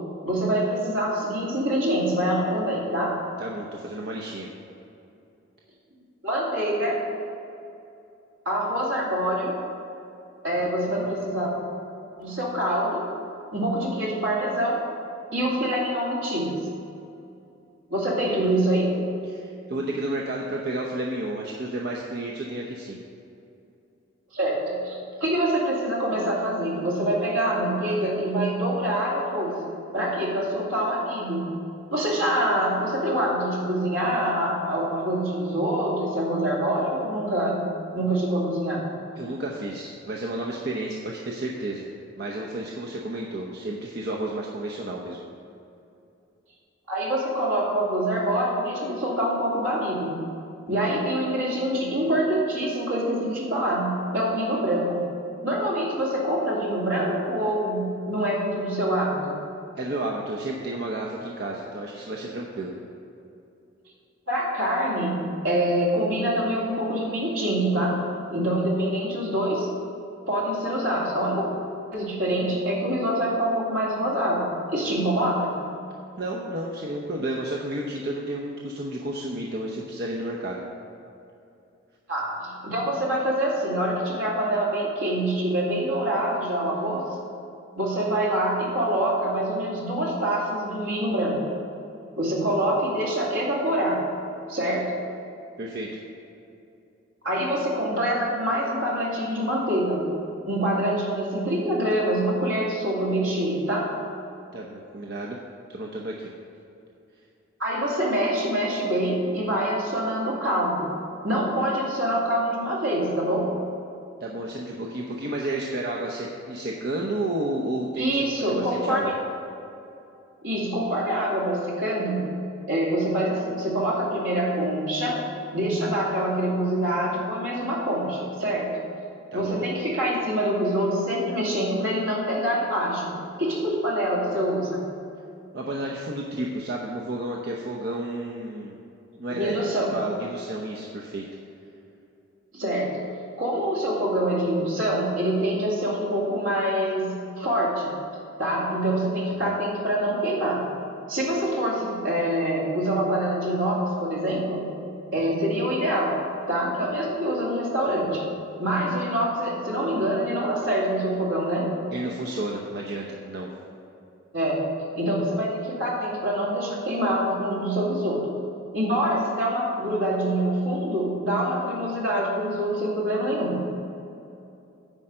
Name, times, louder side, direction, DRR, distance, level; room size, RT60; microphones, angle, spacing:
voice 1, 0.2-3.2 6.2-7.0 8.5-9.5 10.4-11.5 12.2-13.0 13.5-14.8 15.3-16.5 17.9-18.9 24.3-29.6 29.9-31.4 31.9-37.7 37.9-38.8 46.9-50.2 50.7-55.1 55.4-59.4 64.3-68.0 68.3-69.7 70.3-71.5 71.9-75.5 82.1-87.0 87.7-91.4 92.2-94.0 94.5-94.9 97.2-100.0 100.5-103.9 107.6-110.9 111.2-113.5 118.0-119.1 120.4-122.2 122.7-125.2 125.5-128.7 129.3-134.8 139.3-139.9 142.5-143.0 143.4-147.9 148.4-150.6 151.1-154.7 155.1-156.1 156.5-158.3 158.6-161.7 164.3-164.6 165.0-168.3 168.7-173.6, right 1 dB, 75° right, -4 dB, 2.5 m, -25 dB
voice 2, 3.4-4.5 10.6-11.1 18.3-18.5 19.3-23.0 39.2-41.9 42.2-45.2 59.8-62.7 76.2-80.6 92.6-92.7 95.6-95.9 104.5-105.4 105.7-106.3 114.2-119.1 129.3-129.6 135.5-138.8 139.2-139.5 139.9-141.3 149.4-149.6 157.9-158.1 161.9-163.5, right 1 dB, 50° right, -2 dB, 0.7 m, -31 dB
9.9 x 4.9 x 7.7 m, 2.7 s
head